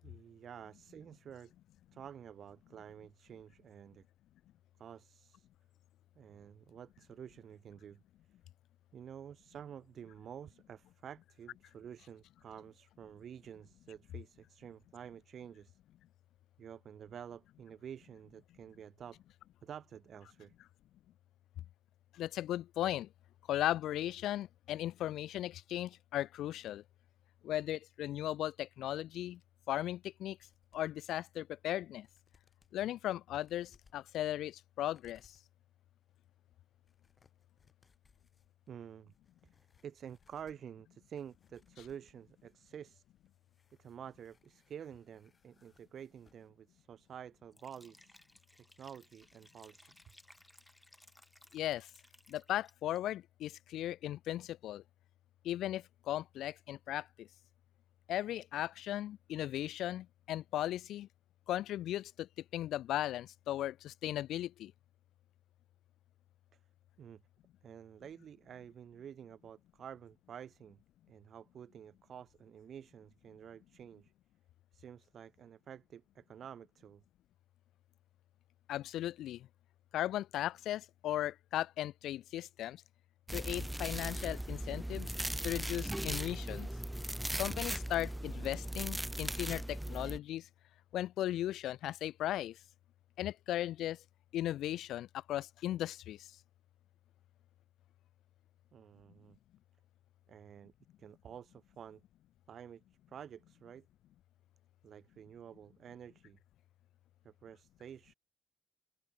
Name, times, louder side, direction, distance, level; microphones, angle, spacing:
voice 1, 0.0-1.5 1.9-4.0 4.8-5.5 6.1-8.0 8.9-15.8 16.6-19.2 19.6-20.5 38.7-39.1 39.4-39.6 39.8-43.0 43.8-48.2 48.8-49.9 67.0-67.2 67.6-70.8 71.1-74.1 74.7-77.0 98.7-99.4 100.3-100.7 101.0-102.0 102.5-103.9 104.8-106.4 107.2-108.1, right 8 dB, 65° right, 1.4 m, -50 dB
voice 2, 22.1-23.1 23.5-26.8 27.4-29.4 29.7-30.4 30.7-32.1 32.7-35.3 51.5-51.9 52.3-54.8 55.4-57.3 58.1-61.1 61.5-64.7 78.7-79.5 79.9-82.8 83.3-85.1 85.4-86.7 87.4-90.5 90.9-92.6 93.2-94.0 94.3-96.3, left 13 dB, 80° left, 0.3 m, -37 dB
sound 1, 30.4-31.0 31.6-31.7 31.9-32.8 33.4-46.5 46.8-46.9, left 4 dB, 40° left, 4.1 m, -72 dB
Liquid, 47.5-53.0, left 1 dB, 10° left, 1.8 m, -62 dB
sound 2, 83.3-90.2, right 1 dB, 10° right, 0.7 m, -38 dB
supercardioid pair, 50°, 0 cm